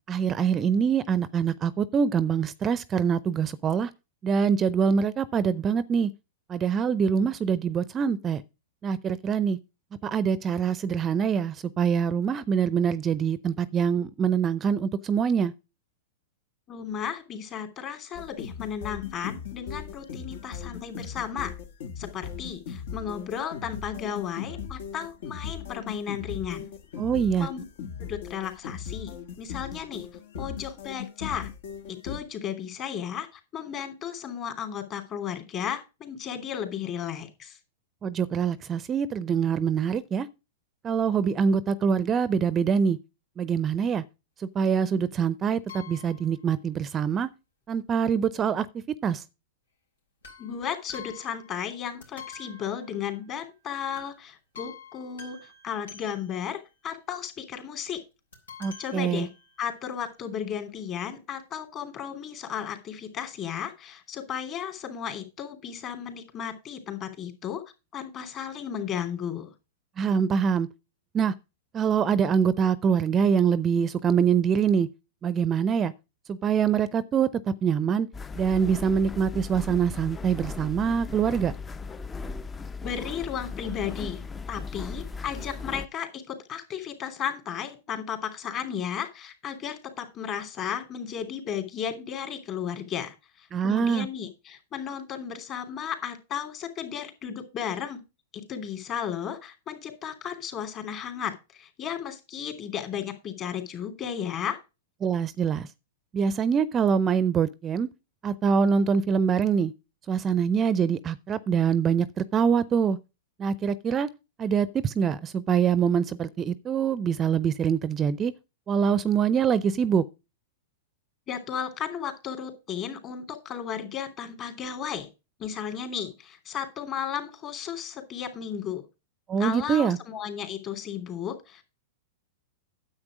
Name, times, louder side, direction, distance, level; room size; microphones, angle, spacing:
voice 1, 0.1-3.9 4.2-6.1 6.5-8.4 8.8-9.6 10.0-15.5 27.0-27.5 38.0-40.3 40.8-43.0 43.4-44.0 44.5-47.3 47.7-48.7 49.0-49.2 58.6-59.3 70.0-70.7 71.1-71.3 71.7-74.9 75.2-75.9 76.3-77.3 77.6-78.1 78.4-81.5 93.5-94.1 105.0-105.7 106.1-107.9 108.2-109.7 110.1-113.0 113.4-114.1 114.4-118.3 118.7-120.0 129.3-130.0, right 7 dB, 25° right, 0.6 m, -24 dB
voice 2, 16.7-21.5 22.0-26.7 27.4-27.6 28.0-29.1 29.4-30.1 30.4-31.5 31.9-37.6 50.4-55.4 55.6-58.0 58.8-59.3 59.6-67.6 67.9-69.5 82.8-84.2 84.5-98.0 98.3-104.6 121.3-125.1 125.4-128.8 129.4-131.6, left 8 dB, 35° left, 3.0 m, -34 dB
Happy Horror, 18.1-32.2, left 7 dB, 65° left, 1.4 m, -38 dB
sound 1, 45.7-46.4 50.2-51.7 52.0-53.5 54.0-54.2 54.6-56.6 58.3-59.8 60.5-60.6 60.8-60.9, left 5 dB, 85° left, 3.6 m, -47 dB
sound 2, 78.1-85.9, left 4 dB, 15° left, 0.5 m, -37 dB
9.7 x 7.8 x 4.9 m
hypercardioid pair, 110°, 0 cm